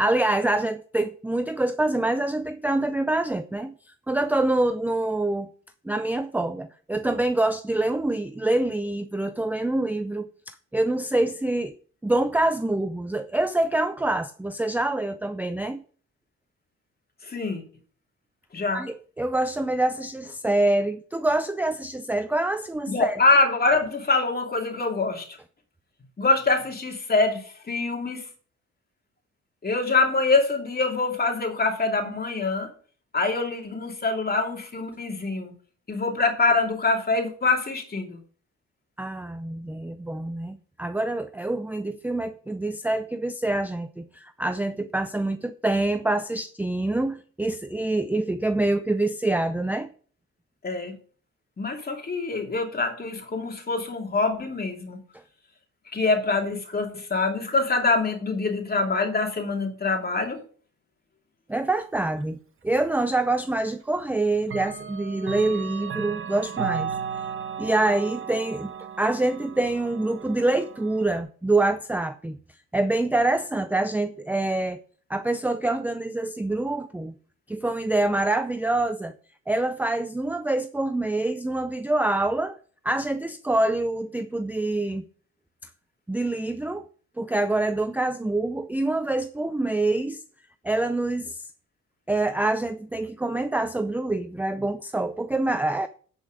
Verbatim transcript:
Aliás, a gente tem muita coisa para fazer, mas a gente tem que ter um tempinho para a gente, né? Quando eu estou no, no, na minha folga, eu também gosto de ler, um li ler livro, eu estou lendo um livro, eu não sei se... Dom Casmurros, eu sei que é um clássico, você já leu também, né? Sim, já. Eu gosto também de assistir série. Tu gosta de assistir série? Qual é assim, uma série? Ah, agora tu falou uma coisa que eu gosto. Gosto de assistir série, filmes. Eu já amanheço o dia, eu vou fazer o café da manhã, aí eu ligo no celular um filmezinho e vou preparando o café e vou assistindo. Ah, é bom, né? Agora, é o ruim de filme, de série que vicia a gente. A gente passa muito tempo assistindo e, e, e fica meio que viciado, né? É. Mas só que eu trato isso como se fosse um hobby mesmo, que é para descansar, descansar da mente do dia de trabalho, da semana de trabalho. É verdade. Eu não, já gosto mais de correr, de, de ler livro, gosto mais. E aí tem... A gente tem um grupo de leitura do WhatsApp. É bem interessante. A gente, é, a pessoa que organiza esse grupo, que foi uma ideia maravilhosa, ela faz uma vez por mês uma videoaula. A gente escolhe o tipo de, de livro, porque agora é Dom Casmurro, e uma vez por mês ela nos, é, a gente tem que comentar sobre o livro. É bom que só, porque... É,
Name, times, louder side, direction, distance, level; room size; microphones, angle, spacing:
voice 1, 0.0-3.7 4.1-5.5 5.8-11.7 12.0-15.8 18.7-23.2 39.0-49.9 61.5-62.4 62.6-66.9 67.6-68.7 69.0-72.4 72.7-74.8 75.1-77.1 77.5-79.1 79.5-82.6 82.8-85.0 86.1-86.8 87.2-90.2 90.6-91.4 92.1-95.9, right 2 dB, 5° right, 0.5 m, -26 dB
voice 2, 17.3-17.6 18.5-18.9 22.9-25.3 26.2-28.2 29.6-32.7 33.1-35.5 35.9-38.2 50.6-50.9 51.6-55.0 55.9-60.4, left 3 dB, 30° left, 2.8 m, -24 dB
Clock, 63.1-63.2 64.4-71.2, right 7 dB, 45° right, 1.3 m, -35 dB
10.0 x 5.4 x 6.3 m
cardioid pair, 90°, 30 cm